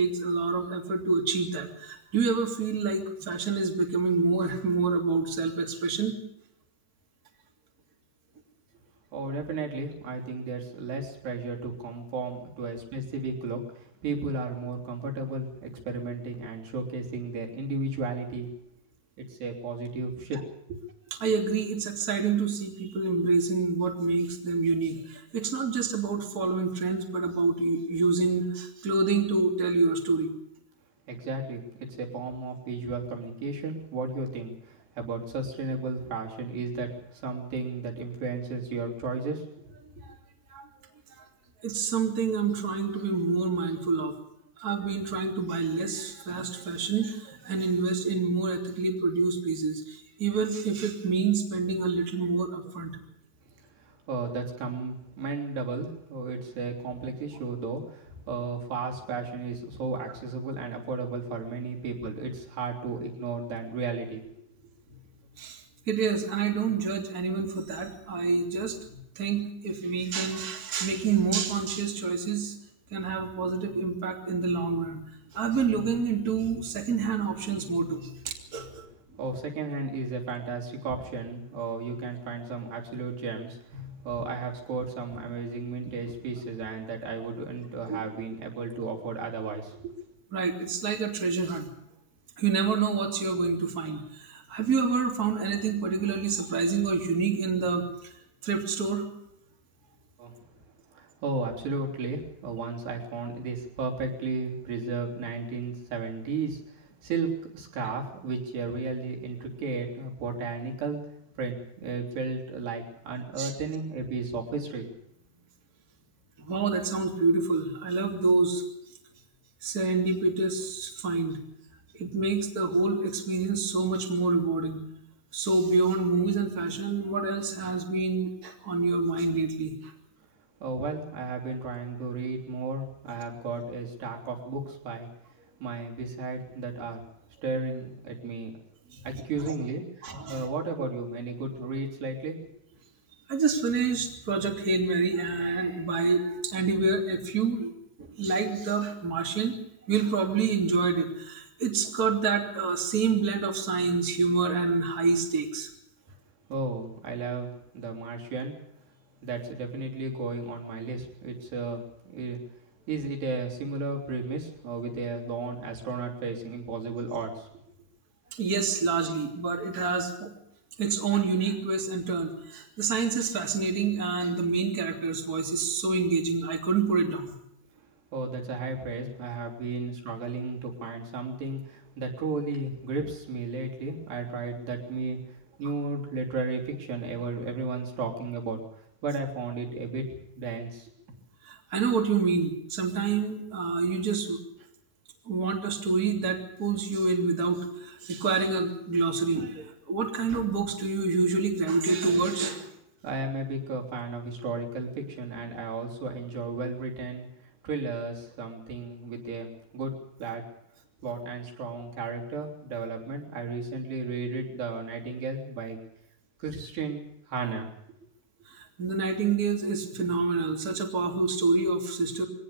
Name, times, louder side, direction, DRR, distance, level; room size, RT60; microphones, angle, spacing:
voice 1, 0.0-6.2 21.2-30.3 40.0-40.1 40.5-40.7 41.2-41.3 41.6-44.1 44.6-53.0 65.4-65.6 65.9-72.5 72.9-75.0 75.3-78.2 78.5-78.9 83.8-84.2 87.9-88.0 90.3-91.7 92.4-98.1 98.4-99.1 113.4-113.5 116.4-118.6 119.6-121.4 122.0-124.8 125.3-129.9 138.9-139.0 139.4-139.5 140.0-140.5 143.3-147.7 148.0-149.5 149.9-155.7 168.3-170.3 170.8-177.3 191.4-194.4 195.3-202.7 218.5-222.2, right 4 dB, 25° right, 2 dB, 3.0 m, -27 dB
voice 2, 9.1-18.5 19.2-20.8 31.1-39.5 53.8-64.3 79.2-90.0 100.2-100.4 100.9-111.0 111.4-114.9 130.6-135.1 135.6-137.1 137.4-138.5 139.0-139.8 140.3-142.4 156.5-158.6 159.2-161.8 162.1-162.4 162.9-167.5 178.1-188.6 189.0-190.0 190.4-190.9 203.0-207.3 207.6-210.4 211.0-215.8 216.4-217.7, right 3 dB, 75° right, 0 dB, 5.5 m, -34 dB
22.5 x 18.5 x 6.9 m, 0.80 s
omnidirectional pair, 4.8 m